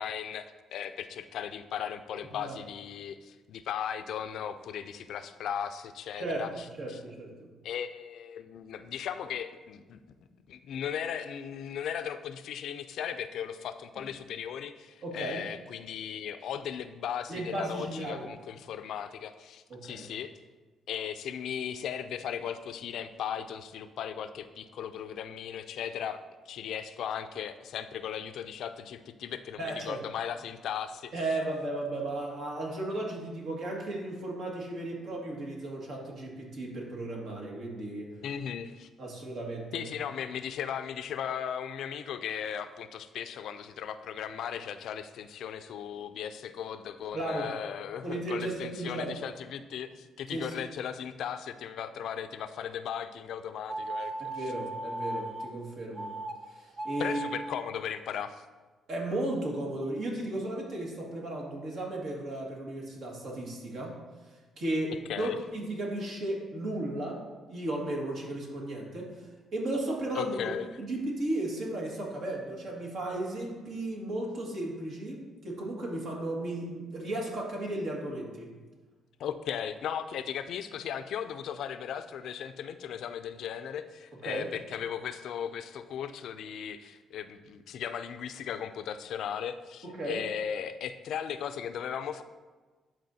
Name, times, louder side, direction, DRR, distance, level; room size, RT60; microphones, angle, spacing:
voice 1, 0.0-7.0 7.6-20.3 20.9-26.2 26.5-31.2 38.2-38.9 39.7-54.1 54.4-54.5 57.0-58.4 65.1-65.4 70.1-70.7 79.2-92.2, left 8 dB, 75° left, 10 dB, 0.4 m, -37 dB
voice 2, 6.8-7.5 15.0-15.4 17.3-18.3 19.7-20.0 29.6-30.0 31.1-38.1 39.0-39.8 47.1-47.5 48.0-49.2 50.3-50.5 54.2-56.1 56.5-57.2 58.9-64.0 64.3-67.2 67.5-78.5 84.2-84.5 89.8-90.2, right 1 dB, 65° right, -2 dB, 1.9 m, -35 dB
sound 1, 53.7-55.5 55.9-56.3 56.7-57.5, right 2 dB, 35° right, 0.7 m, -36 dB
11.5 x 4.4 x 2.8 m, 1.3 s
cardioid pair, 90°, 0 cm